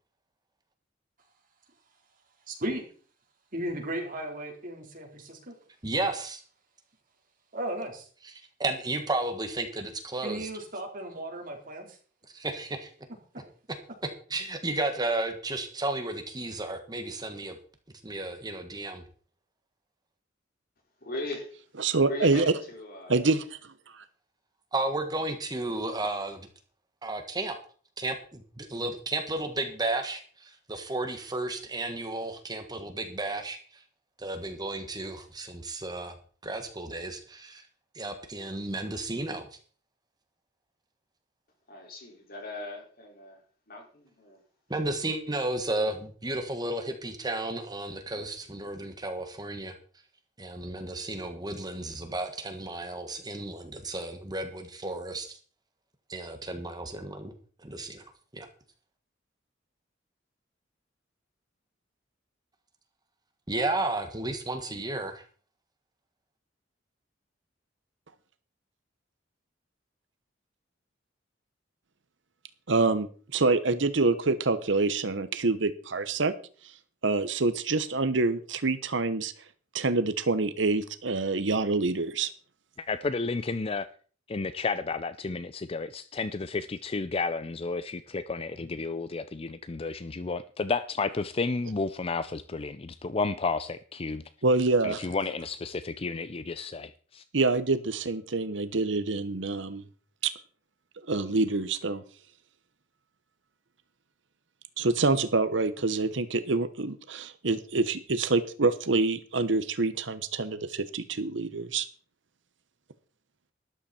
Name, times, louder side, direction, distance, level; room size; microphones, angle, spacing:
voice 1, 2.5-2.8 3.5-5.5 7.5-8.1 10.2-12.0, right 1 dB, 45° right, 4.0 m, -35 dB
voice 2, 5.8-6.4 8.2-8.3 8.6-10.5 12.3-12.9 14.3-17.6 18.0-19.0 24.7-26.5 27.0-27.5 28.0-33.8 34.2-36.2 36.4-37.6 37.9-39.5 44.7-49.7 50.4-55.4 56.1-57.3 57.6-58.0 58.3-58.5 63.5-65.2, right 2 dB, 20° right, 1.6 m, -33 dB
voice 3, 21.0-21.6 22.0-23.3 41.7-43.4 43.7-44.4, left 1 dB, 50° left, 5.1 m, -39 dB
voice 4, 21.8-22.4 23.1-24.0 72.7-73.1 73.3-76.3 77.0-79.3 79.7-82.3 94.4-95.1 97.3-99.8 100.2-100.3 101.1-102.0 104.8-111.9, right 3 dB, 70° right, 1.1 m, -26 dB
voice 5, 82.8-83.9 84.3-94.2 94.8-97.2, left 4 dB, 30° left, 0.5 m, -32 dB
13.0 x 11.5 x 4.4 m
head